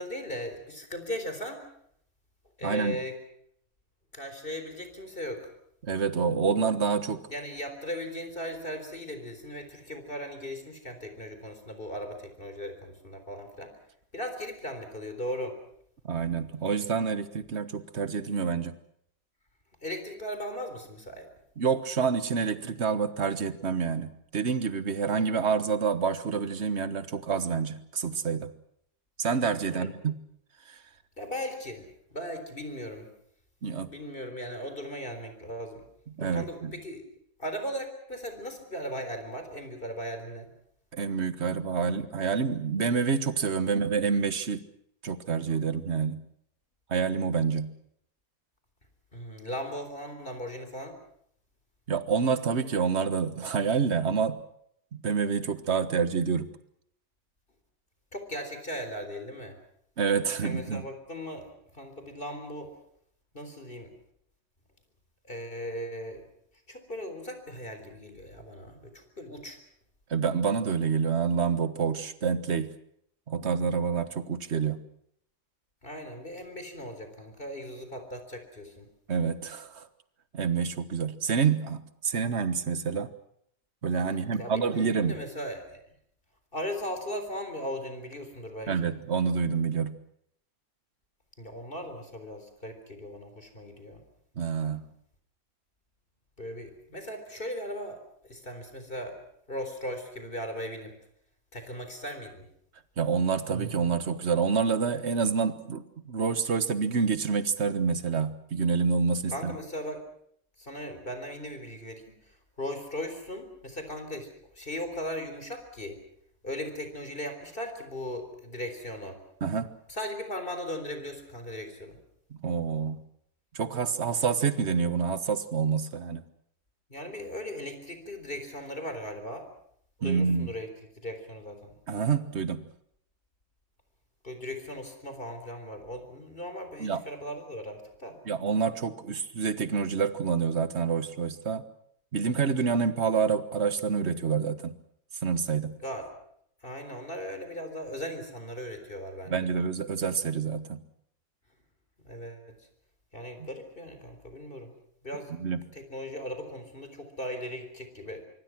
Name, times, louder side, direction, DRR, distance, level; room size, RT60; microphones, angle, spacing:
voice 1, 0.0-1.7 2.6-3.2 4.1-5.5 7.3-13.7 14.1-15.6 19.8-21.3 29.6-29.9 31.2-33.1 33.8-35.8 36.2-37.0 37.4-40.5 49.1-51.0 58.1-59.6 60.4-61.5 61.7-62.7 63.3-63.9 65.3-66.2 66.7-69.6 75.8-78.9 84.3-85.8 86.5-88.9 91.4-94.0 96.4-99.2 99.5-100.9 101.5-102.5 109.3-110.0 110.6-114.3 114.5-116.0 116.4-119.2 119.9-122.0 126.9-129.5 130.0-130.7 131.0-131.8 134.2-138.2 145.8-146.1 146.6-149.5 152.0-152.6 153.1-154.8 155.0-155.3 155.7-158.2, equal, 25° left, 7 dB, 4.0 m, -38 dB
voice 2, 2.6-3.0 5.8-7.2 16.0-18.7 21.6-28.5 29.2-30.2 30.7-30.8 33.6-33.9 36.1-36.7 40.9-44.6 45.0-46.2 46.9-47.7 51.9-54.4 54.9-56.5 60.0-60.8 70.1-72.7 73.3-74.8 79.1-79.9 80.3-83.1 83.8-85.2 88.7-90.0 94.4-94.9 103.0-109.5 119.4-119.7 122.3-123.0 123.5-126.2 130.0-130.5 131.9-132.6 136.8-137.0 138.2-141.6 142.1-144.7 145.2-145.7 149.3-150.8 153.4-153.5 155.4-155.6, right 6 dB, 40° right, 12 dB, 1.4 m, -27 dB
25.0 x 24.5 x 6.1 m, 0.69 s
omnidirectional pair, 2.1 m